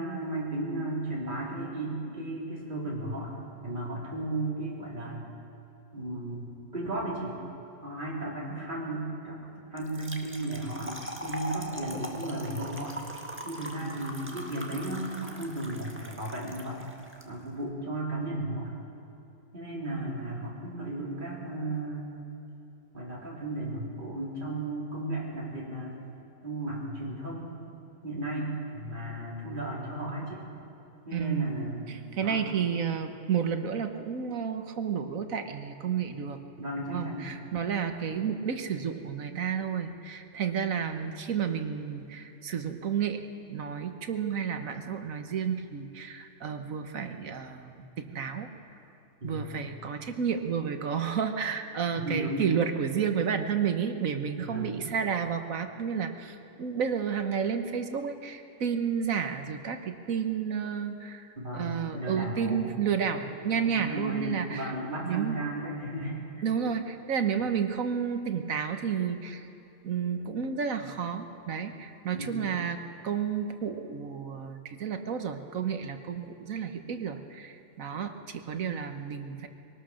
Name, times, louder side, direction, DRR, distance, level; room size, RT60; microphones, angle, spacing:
voice 1, 0.0-3.3 3.6-5.3 5.9-6.5 6.7-7.4 7.8-13.0 13.4-16.8 17.3-18.7 19.5-22.1 22.9-26.0 26.4-27.5 28.0-30.5 31.0-32.4 36.6-37.4 38.0-38.2 49.2-49.7 51.9-52.6 54.3-54.8 61.4-62.7 63.5-66.2 72.1-72.4, right 1 dB, 35° right, -5 dB, 4.0 m, -35 dB
Trickle dribble / Fill (with liquid), 9.8-17.2, equal, 10° right, 1.5 m, -41 dB
voice 2, 31.1-31.5 31.9-36.4 36.9-43.2 43.5-48.5 49.2-61.3 61.5-64.7 65.0-65.4 66.4-69.5 69.8-72.8 73.0-79.5, right 7 dB, 65° right, 7 dB, 1.5 m, -31 dB
23.0 x 18.5 x 6.4 m, 2.8 s
omnidirectional pair, 1.5 m